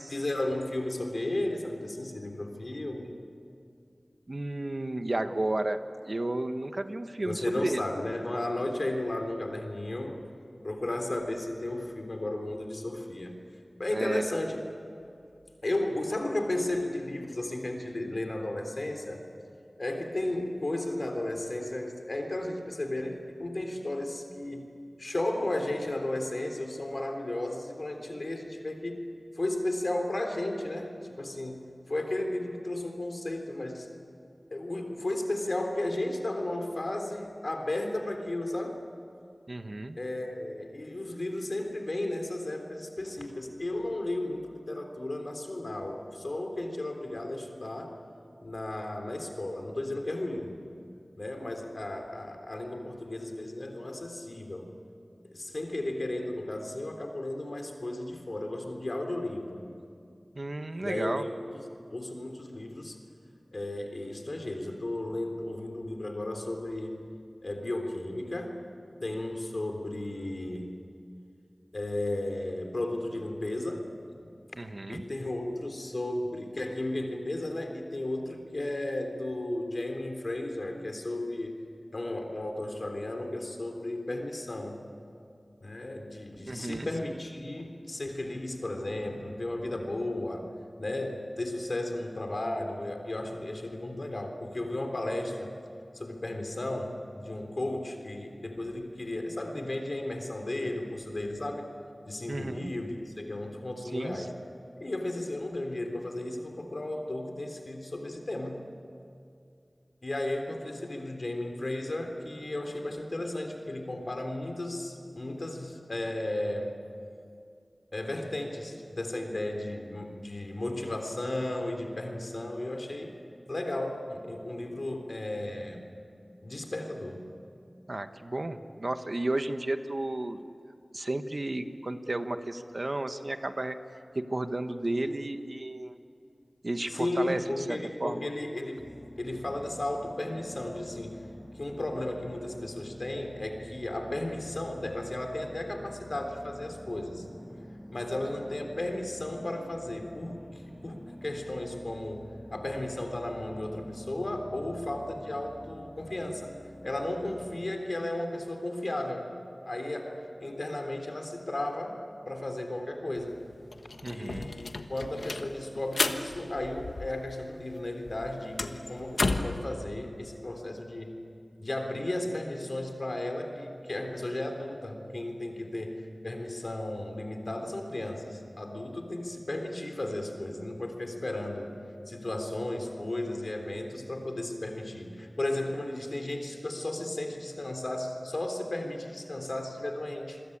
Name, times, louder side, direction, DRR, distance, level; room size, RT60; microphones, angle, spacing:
voice 1, 0.1-3.1 7.2-10.2 10.6-13.4 13.8-14.6 15.6-19.2 19.8-24.7 25.0-29.0 29.4-33.9 34.5-38.8 40.0-48.0 48.4-50.6 51.2-54.7 55.2-59.7 60.8-61.6 61.9-63.0 63.5-67.1 67.4-68.6 69.0-70.7 71.7-73.9 74.9-81.6 81.9-84.8 85.6-90.5 90.8-95.5 95.9-101.7 102.1-104.4 104.8-108.7 110.0-116.7 117.9-123.1 123.5-125.8 126.4-127.3 136.9-138.9 139.2-141.3 141.6-147.3 147.9-150.4 150.7-156.5 156.8-159.3 159.6-162.0 162.3-163.4 164.1-171.2 171.6-181.7 182.1-190.4, left 1 dB, 55° left, 4 dB, 3.6 m, -34 dB
voice 2, 4.3-7.8 13.9-14.3 39.5-40.0 60.3-61.2 74.6-75.1 86.4-86.9 102.3-102.7 103.8-104.3 127.9-130.4 130.9-133.8 134.1-135.9 136.6-138.3 164.0-164.5, right 2 dB, 50° right, 8 dB, 1.3 m, -33 dB
sound 1, 138.8-157.6, equal, 10° left, 5.1 m, -47 dB
sound 2, 163.2-163.3 163.5-167.4 167.7-169.6, left 3 dB, 85° left, 1.2 m, -33 dB
28.0 x 22.0 x 8.8 m, 2.5 s
wide cardioid pair, 60°, 0 cm